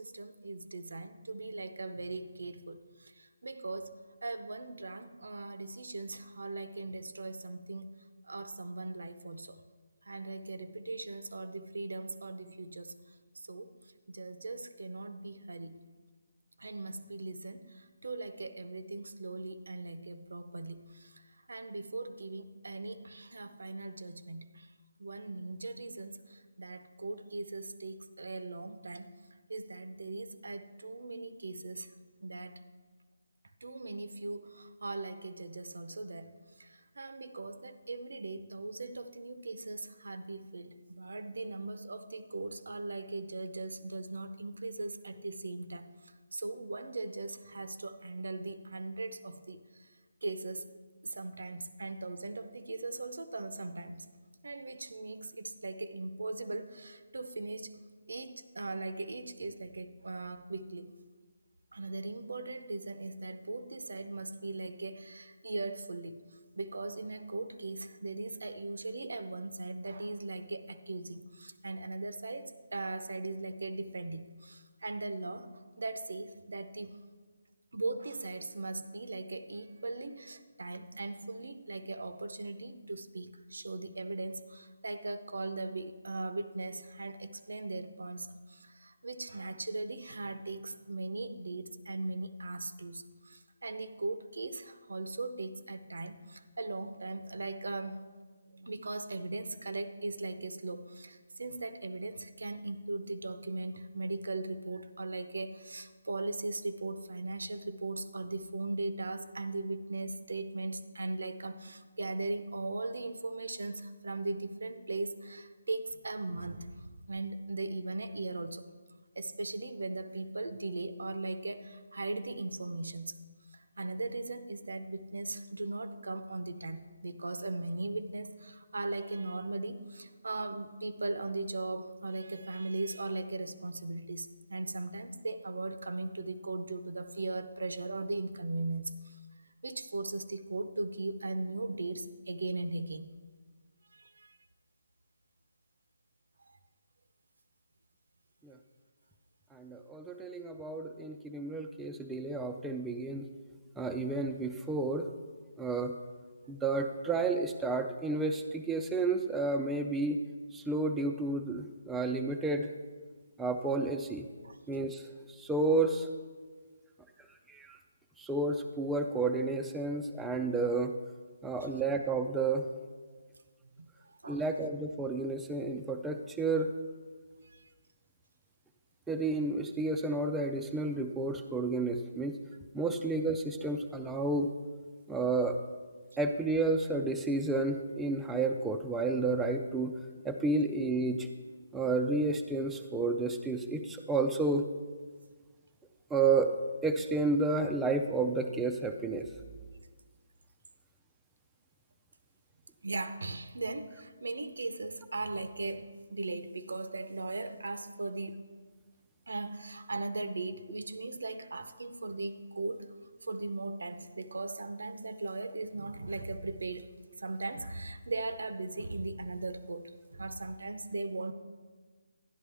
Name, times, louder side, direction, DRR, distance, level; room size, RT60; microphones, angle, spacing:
voice 1, 0.0-3.9 4.2-8.0 8.2-9.6 10.0-12.9 13.3-13.7 14.1-15.8 16.6-21.2 21.5-24.7 25.0-29.1 29.5-31.9 32.2-32.6 33.6-36.3 36.6-45.9 46.3-49.9 50.2-50.7 51.0-54.1 54.4-60.9 61.7-66.2 66.6-75.5 75.8-76.9 77.7-98.0 98.5-118.6 119.2-123.2 123.5-139.2 139.6-143.1 143.9-144.4 156.4-156.5 164.4-164.6 171.4-171.7 173.8-173.9 174.2-174.5 202.8-208.4 209.3-212.9 213.2-221.3, right 2 dB, 90° right, 11 dB, 0.7 m, -39 dB
voice 2, 149.5-153.2 153.8-155.1 155.6-155.9 156.5-160.2 160.5-162.7 163.4-164.3 164.7-165.0 165.4-166.1 167.5-167.8 168.2-170.9 171.4-172.7 174.3-176.7 179.1-182.4 182.7-184.5 185.1-185.6 186.2-189.9 190.2-191.3 191.7-194.7 196.1-196.5 196.8-199.2, right 3 dB, 5° right, 4 dB, 0.3 m, -31 dB
11.0 x 11.0 x 3.4 m, 1.5 s
hypercardioid pair, 170°, 0 cm